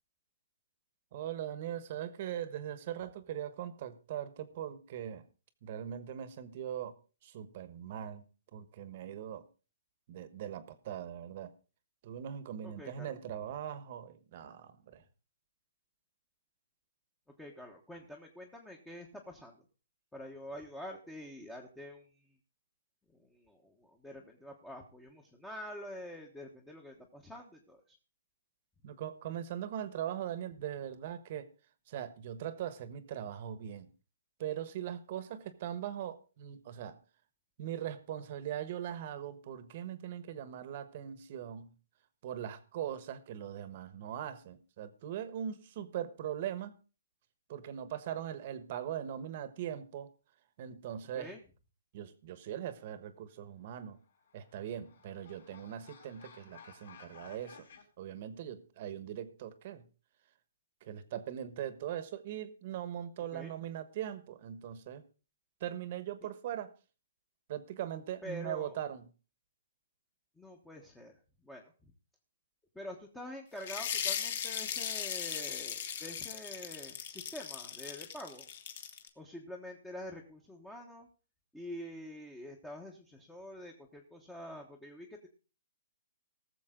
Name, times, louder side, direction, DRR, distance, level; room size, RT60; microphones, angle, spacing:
voice 1, 1.1-5.2 5.6-6.9 7.2-8.2 8.5-9.5 10.1-11.5 12.0-15.0 28.8-31.5 31.9-33.9 34.4-37.0 37.6-41.7 42.2-46.7 47.5-50.1 50.6-51.3 51.9-54.0 54.3-57.6 58.0-59.9 60.8-65.0 65.6-66.7 67.5-69.0, right 10 dB, 40° right, 13 dB, 1.3 m, -40 dB
voice 2, 12.6-13.2 17.4-19.6 20.1-22.3 23.2-28.0 51.1-51.4 63.3-63.5 68.2-68.8 70.4-71.1 71.4-71.9 72.7-78.5 79.2-81.1 81.5-85.3, left 1 dB, 5° left, 1 dB, 1.2 m, -47 dB
sound 1, 53.9-57.8, left 6 dB, 75° left, 4.5 m, -56 dB
sound 2, 73.6-79.1, left 8 dB, 50° left, 1.7 m, -38 dB
19.0 x 7.1 x 3.8 m, 0.35 s
hypercardioid pair, 160°, 0 cm